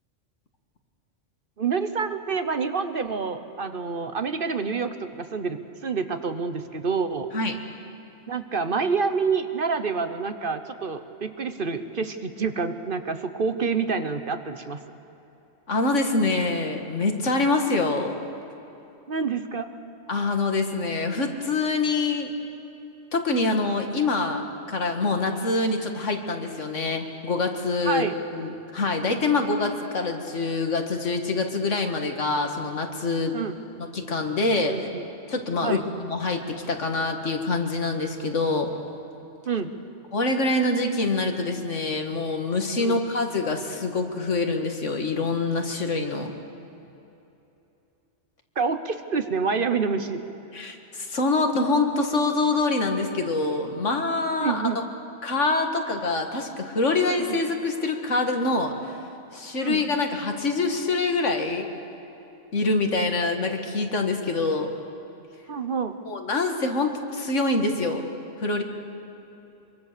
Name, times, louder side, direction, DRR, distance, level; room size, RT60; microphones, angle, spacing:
voice 1, 1.6-7.3 8.3-14.8 19.1-19.7 27.8-28.2 33.3-33.6 34.7-35.0 35.6-35.8 39.5-39.7 42.8-43.0 48.6-50.2 54.4-54.8 57.2-57.4 59.6-59.8 65.5-65.9, right 5 dB, 50° right, 9 dB, 1.2 m, -27 dB
voice 2, 15.7-18.2 20.1-22.3 23.1-24.4 24.7-33.4 33.8-34.9 35.3-38.7 40.1-46.3 50.5-54.8 55.2-58.7 59.3-61.7 62.5-64.7 66.1-68.0 68.4-68.6, left 3 dB, 80° left, 4 dB, 2.2 m, -25 dB
24.5 x 24.0 x 6.8 m, 2.9 s
omnidirectional pair, 1.2 m